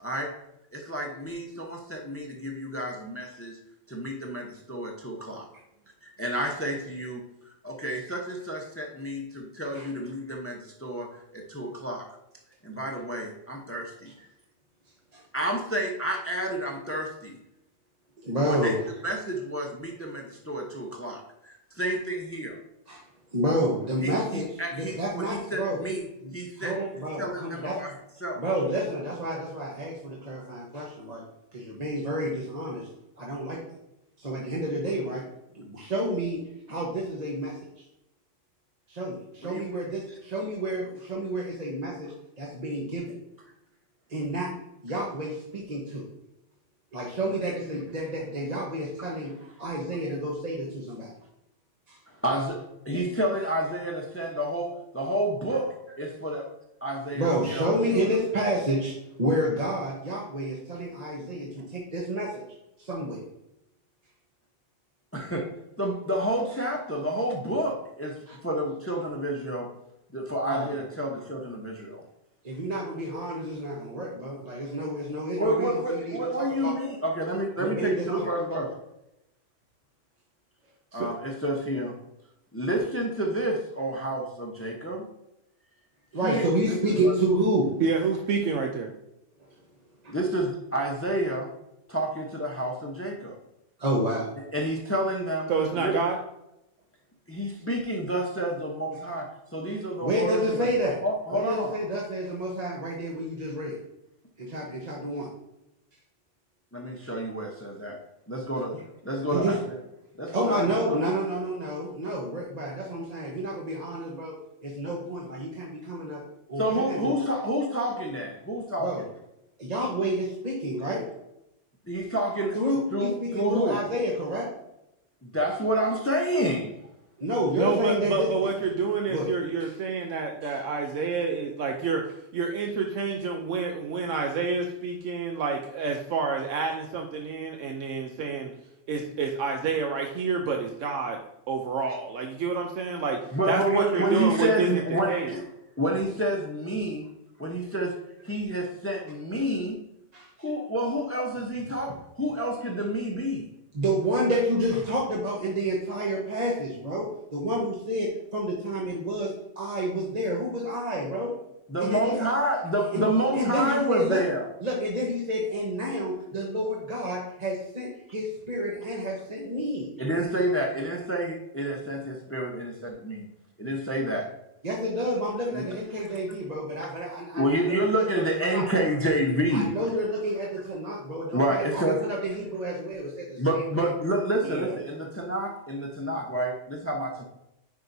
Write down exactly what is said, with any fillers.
All right? It's like me, someone sent me to give you guys a message to meet them at the store at two o'clock. And I say to you, okay, such and such sent me to tell you to meet them at the store at two o'clock. And by the way, I'm thirsty. I'm saying, I added I'm thirsty. When they, the message was meet them at the store at two o'clock. Same thing here. Bro, the he, message, he, he, that when message, he said bro, me, he said, bro, he's telling them about himself. Bro, listen, that's why, that's why I asked for the clarifying question, right? Because you're being very dishonest. I don't like that. So at the end of the day, right, show me how this is a message. Show me. Show me where this, show me where, show me where it's a message that's being given. And not Yahweh speaking to. Like, show me that, it's a, that, that, that Yahweh is telling Isaiah to go say this to somebody. Uh, he's telling Isaiah to send the whole, the whole book is for the Isaiah. Bro, show me in this passage where God, Yahweh, is telling Isaiah to take this message somewhere. the, the whole chapter, the whole book is for the children of Israel, for Isaiah to tell the children of Israel. If you're not gonna be honest, it's not gonna work, bro. Like, it's no, it's no, it's no reason for you to What, what do you mean? Okay, let me let me take you to the first verse. Uh, it says here, listen to this, O house of Jacob. Right. So he's speaking to who? Yeah, who's speaking right there? This is Isaiah talking to the house of Jacob. Oh wow! And he's telling them. So it's not God. He's speaking, thus says the Most High. So these are the Where words. Where does it say that? Oh, hold Where does it say thus says the Most High right there when you just read in chapter, in chapter one? Let me show you where it says that. Let's go to. Let's go to. Let's go oh to no, no, no, no, no, no, no. But that's what I'm saying. If you're not gonna be honest, bro, it's no point. Like you can't be coming up. So who, who's who's talking then? Who's talking? Bro, Yahweh is speaking, right? He's talking through. through he's speaking through, through Isaiah, correct? That's what I'm saying. No, no, but, but, but what you're doing is you're you're saying that, that Isaiah is like you're you're interchanging when when Isaiah is speaking, like as far as adding something in and then saying it's it's Isaiah right here, but it's God overall. Like you get what I'm saying? Like but that's what you're doing with this when, when he says me, when he says he has sent me, who well who else is he talking? Who else could the me be? The one that you just talked about in the entire passage, bro. The one who said from the time it was, I was there. Who was I, bro? The and Most High. The, the Most High was there. Look, and then he said, and now the Lord God has sent his spirit and has sent me. It didn't say that. It didn't say it has sent his spirit and it sent me. It didn't say that. Yes, it does. But I'm looking at the N K J V, bro. But I, but I, I, well, I, you're looking at the N K J V. I know you're looking at the Tanakh, bro. Don't right. It says, put up the Hebrew as well. It says the but but look, listen, listen. In the Tanakh, in the Tanakh, right? This is how my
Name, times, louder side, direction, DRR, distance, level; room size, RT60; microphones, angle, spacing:
voice 1, 0.0-0.3 0.7-3.6 3.9-5.5 6.0-12.1 12.6-14.1 15.3-17.4 18.5-18.8 19.0-22.6 24.0-26.0 26.3-26.7 27.2-28.4 39.4-39.6 47.5-47.6 49.0-49.1 52.1-56.5 56.8-58.3 65.1-65.5 65.8-69.7 70.1-72.0 75.4-78.7 80.9-81.9 82.5-85.1 86.2-87.1 90.1-91.5 91.9-93.4 94.4-95.5 95.8-95.9 97.3-100.7 101.0-101.7 106.7-108.0 108.3-109.8 110.2-111.0 116.6-119.0 121.9-122.6 122.9-123.8 125.2-126.7 143.3-145.5 145.8-147.1 147.4-148.0 148.2-149.8 150.4-153.5 161.7-164.5 170.0-173.3 173.6-174.3 175.5-175.7 176.0-176.1 177.3-179.8 181.3-182.0 183.4-187.2, right 1 dB, 15° left, 1 dB, 0.7 m, -29 dB
voice 2, 18.2-18.9 22.9-23.0 23.3-24.5 24.7-25.8 26.2-27.8 28.4-31.2 31.5-32.9 33.2-33.6 34.2-35.2 35.5-36.4 36.7-37.8 38.9-43.2 44.1-44.5 44.8-46.0 46.9-49.3 49.6-51.1 51.9-52.0 57.2-62.4 62.8-63.2 68.3-68.4 70.5-70.7 72.4-76.7 77.6-78.3 86.1-87.8 89.4-89.5 90.0-90.1 93.8-94.3 100.0-101.0 101.3-103.8 104.4-105.3 109.3-109.6 110.3-114.3 114.6-116.2 116.5-117.1 118.8-119.0 119.6-121.1 122.5-124.5 127.2-128.3 129.1-129.3 130.4-130.6 150.1-150.3 153.7-157.1 157.3-161.3 161.8-162.2 162.9-163.0 163.3-164.2 164.6-169.9 174.6-178.6 179.5-183.9, right 1 dB, 35° right, -3 dB, 1.1 m, -29 dB
voice 3, 87.8-88.9 95.5-96.2 127.5-132.0 132.3-138.5 138.9-141.2 141.5-143.2 143.5-144.7 145.1-145.3 184.4-184.7, right 5 dB, 80° right, 2 dB, 1.0 m, -28 dB
10.0 x 4.8 x 2.7 m, 0.85 s
omnidirectional pair, 1.3 m